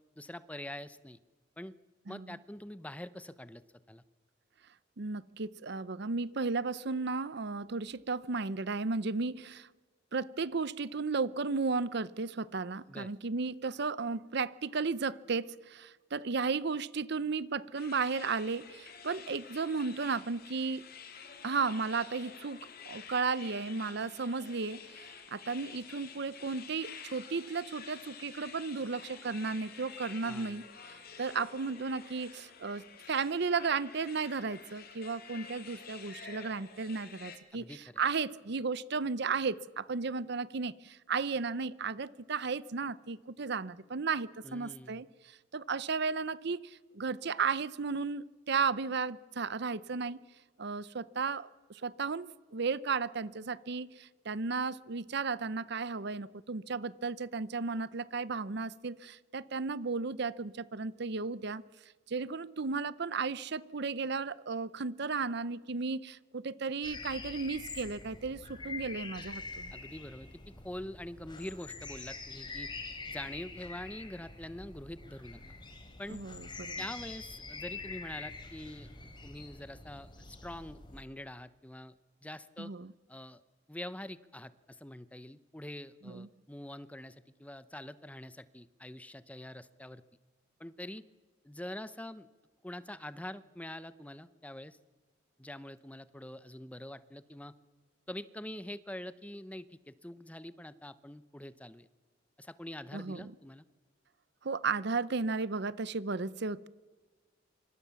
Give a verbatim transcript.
दुसरा पर्यायच नाही. पण मग हां. त्यातून तुम्ही बाहेर कसं काढलत स्वतःला? नक्कीच. अ, बघा मी पहिल्यापासून ना अ, थोडीशी टफ माइंडेड आहे. म्हणजे मी प्रत्येक गोष्टीतून लवकर मूव्ह ऑन करते स्वतःला. बरं. कारण की मी तसं अ, प्रॅक्टिकली जगतेच. तर ह्याही गोष्टीतून मी पटकन बाहेर आले. पण एक जो म्हणतो ना आपण की हां, मला आता ही चूक कळाली आहे, मला समजली आहे. आता मी इथून पुढे कोणत्याही छोटीतल्या छोट्या चुकीकडे पण दुर्लक्ष करणार नाही किंवा करणार नाही. हां. तर आपण म्हणतो ना की अ, फॅमिलीला ग्रँटेड नाही धरायचं किंवा कोणत्याच दुसऱ्या गोष्टीला ग्रँटेड नाही धरायचं, की अगदी खरं आहे. आहेच, ही गोष्ट म्हणजे आहेच. आपण जे म्हणतो ना की नाही, आई आहे ना, नाही अगं ती तर आहेच ना, ती कुठे जाणार आहे? पण नाही, तसं हं. नसतंय. तर अशा वेळेला ना की घरचे आहेच म्हणून त्या अभिप्रायात झा राहायचं नाही. अ, स्वतः स्वतःहून वेळ काढा त्यांच्यासाठी. त्यांना विचारा त्यांना काय हवंय, नको. तुमच्याबद्दलच्या त्यांच्या मनातल्या काय भावना असतील, त्या त्यांना बोलू द्या, तुमच्यापर्यंत येऊ द्या. जेणेकरून तुम्हाला पण आयुष्यात पुढे गेल्यावर अ, खंत राहणार नाही, की मी कुठेतरी काहीतरी मिस केलंय, काहीतरी सुटून गेलंय माझ्या हातून. अगदी बरोबर. किती खोल आणि गंभीर गोष्ट बोललात तुम्ही, की जाणीव ठेवा आणि घरातल्यांना गृहीत धरू नका. पण हो, बरोबर. त्यावेळेस जरी तुम्ही म्हणालात, की तुम्ही जरासा स्ट्राँग माइंडेड आहात किंवा जास्त हो, अ, व्यावहारिक आहात असं म्हणता येईल. पुढे अ, हो. मूव्ह ऑन करण्यासाठी किंवा चालत राहण्यासाठी आयुष्याच्या या रस्त्यावरती. पण तरी जरासा कुणाचा आधार मिळाला तुम्हाला त्यावेळेस? ज्यामुळे तुम्हाला थोडं अजून बरं वाटलं किंवा कमीत कमी हे कळलं, की नाही ठीक आहे, चूक झाली, पण आता आपण पुढे चालूया. असा कोणी आधार हो. दिला तुम्हाला? हो, आधार देणारे बघा तसे बरेचसे होते.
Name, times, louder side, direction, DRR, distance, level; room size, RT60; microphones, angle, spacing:
voice 1, 0.2-1.2 1.6-1.7 2.1-3.6 3.9-4.0 12.9-13.1 30.2-30.6 37.5-38.0 44.4-45.0 69.7-72.7 73.1-75.4 76.0-76.2 76.8-78.9 79.2-81.9 82.2-82.7 83.1-83.4 83.7-90.0 90.6-91.0 91.4-92.3 92.6-94.8 95.4-97.5 98.1-101.9 102.4-103.6, left 1 dB, 5° left, 15 dB, 0.7 m, -45 dB
voice 2, 5.0-9.7 10.1-20.8 21.4-22.6 22.9-30.6 31.2-50.2 50.6-61.6 62.1-69.7 76.1-76.8 82.6-82.9 86.1-86.3 102.9-103.3 104.4-106.7, right 4 dB, 60° right, 18 dB, 0.7 m, -34 dB
sound 1, 17.8-37.4, left 6 dB, 55° left, 3.0 m, -50 dB
sound 2, 66.8-81.0, left 3 dB, 25° left, 3.3 m, -45 dB
26.5 x 24.5 x 7.1 m, 1.3 s
head